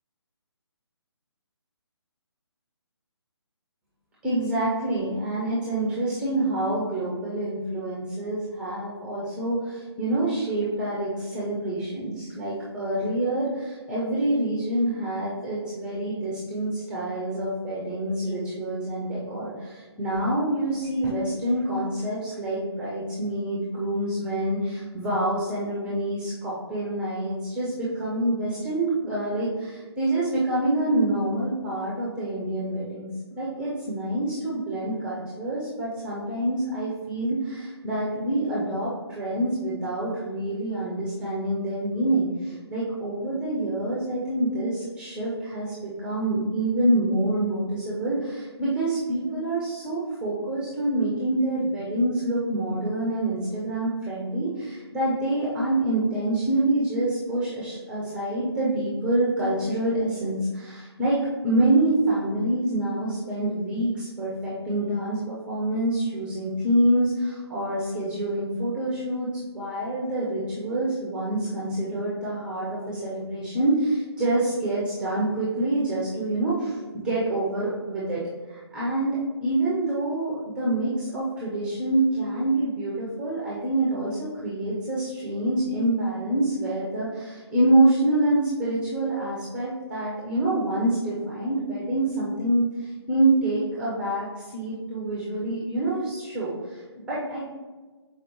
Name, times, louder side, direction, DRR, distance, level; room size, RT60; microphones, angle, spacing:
voice 1, 4.2-33.1 33.3-61.2 61.4-69.3 69.5-78.2 78.5-97.4, right 1 dB, 5° right, -7 dB, 0.9 m, -26 dB
6.7 x 4.5 x 3.1 m, 1.3 s
figure-of-eight pair, 150°, 14 cm